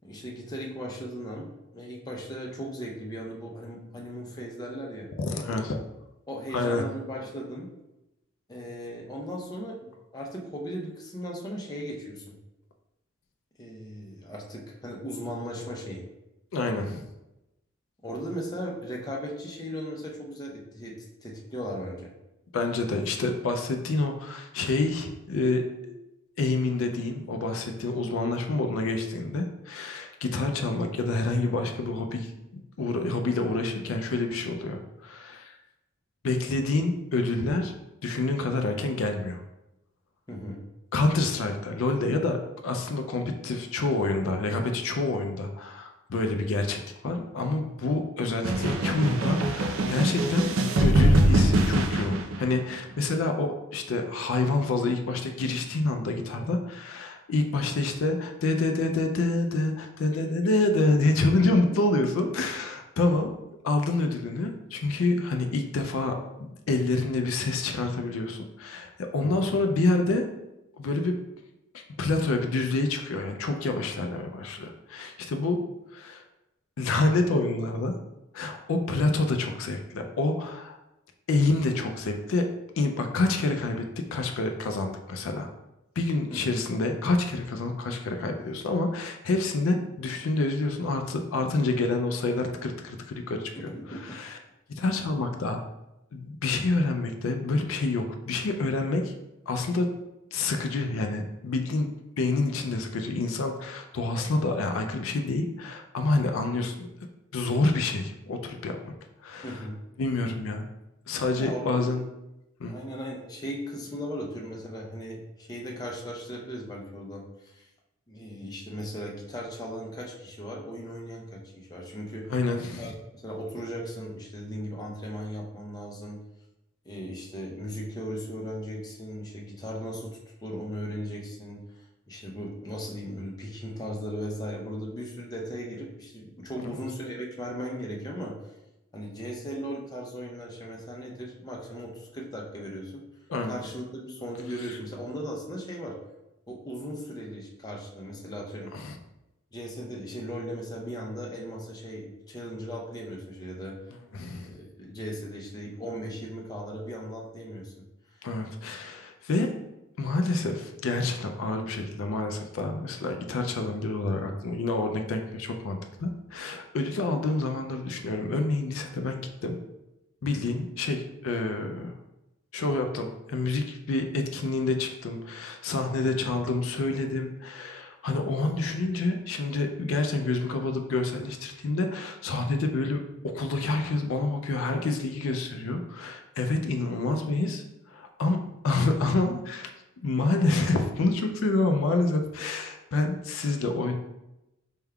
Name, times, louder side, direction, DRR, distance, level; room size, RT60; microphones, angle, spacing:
voice 1, 0.0-5.1 6.3-7.7 8.5-12.4 13.6-16.0 18.0-20.9 21.2-22.1 40.3-40.6 61.0-61.5 69.2-69.6 86.3-86.6 93.6-94.2 109.4-109.8 111.4-111.9 112.6-117.7 118.1-122.3 122.8-126.2 126.8-138.3 138.9-143.0 143.4-146.0 146.5-148.7 149.5-153.8 154.4-157.7 176.0-176.3, equal, 20° left, -2 dB, 0.6 m, -37 dB
voice 2, 5.2-5.8 6.5-6.8 16.5-17.1 22.5-26.0 26.4-35.6 36.2-37.7 38.0-39.4 40.9-42.4 42.6-50.5 50.8-63.3 63.6-66.1 66.4-70.2 70.8-71.1 71.7-75.6 75.9-76.2 76.8-77.9 78.3-80.8 81.3-82.5 82.8-83.8 84.1-85.5 86.0-94.4 94.8-95.6 96.1-99.1 99.5-99.9 100.3-106.9 107.3-108.9 109.2-109.6 110.0-110.7 111.1-112.0 112.6-112.7 122.3-122.9 136.6-136.7 143.3-143.6 148.7-149.0 154.1-154.5 158.2-159.5 160.0-169.6 170.2-171.9 172.5-188.4 188.6-189.7 190.0-193.9, left 2 dB, 80° left, 5 dB, 0.4 m, -28 dB
sound 1, 48.4-52.7, right 1 dB, 90° right, 0.5 m, -23 dB
4.5 x 3.5 x 2.3 m, 0.94 s
head